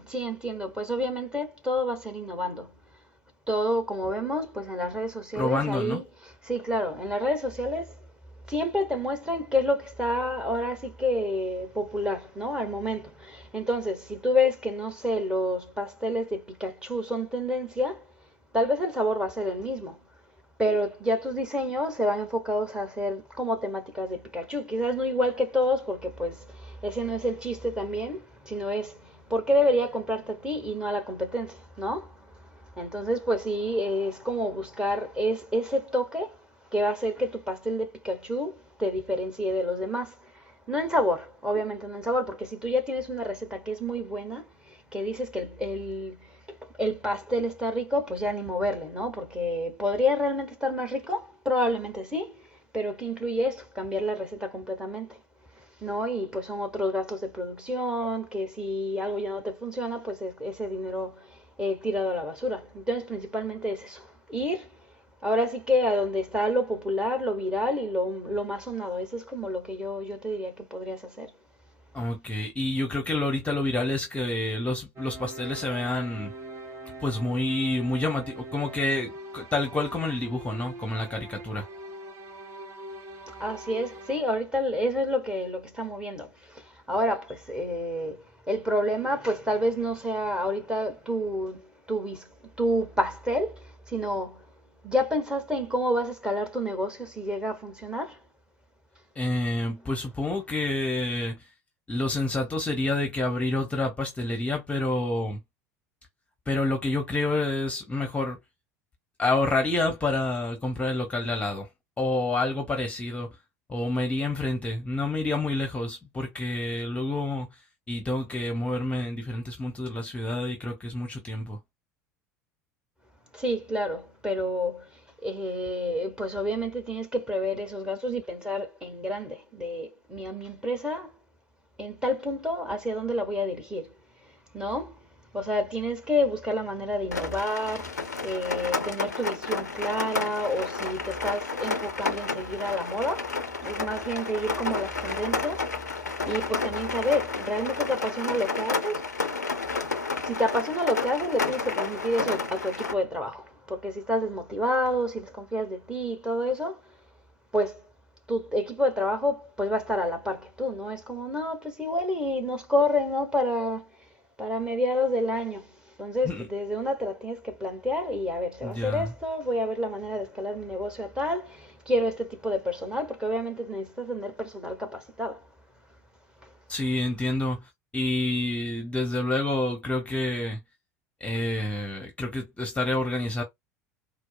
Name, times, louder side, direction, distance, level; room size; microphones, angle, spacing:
voice 1, 0.0-2.8 3.5-6.0 6.4-7.9 8.5-18.0 18.5-20.0 20.6-32.2 32.8-36.4 36.7-52.4 52.7-55.2 55.8-64.7 65.2-71.3 83.4-91.6 91.9-92.3 92.6-94.4 94.8-98.2 123.3-124.9 125.2-131.1 131.8-133.9 134.5-134.9 135.3-143.3 143.6-149.0 150.2-156.8 157.5-157.8 158.3-163.8 164.4-165.7 166.0-175.4, left 1 dB, 10° right, 1.2 m, -29 dB
voice 2, 5.3-6.0 71.9-76.3 77.0-81.7 99.1-101.5 101.9-105.4 106.5-108.4 109.2-111.7 112.0-113.4 113.7-117.6 117.9-121.6 166.2-166.5 168.6-169.1 176.7-180.6 181.2-183.4, left 2 dB, 15° left, 0.9 m, -28 dB
sound 1, 75.0-84.2, right 1 dB, 30° right, 1.2 m, -42 dB
Rain, 137.1-152.9, left 4 dB, 85° left, 0.5 m, -31 dB
4.4 x 2.0 x 2.3 m
figure-of-eight pair, 75°, 9 cm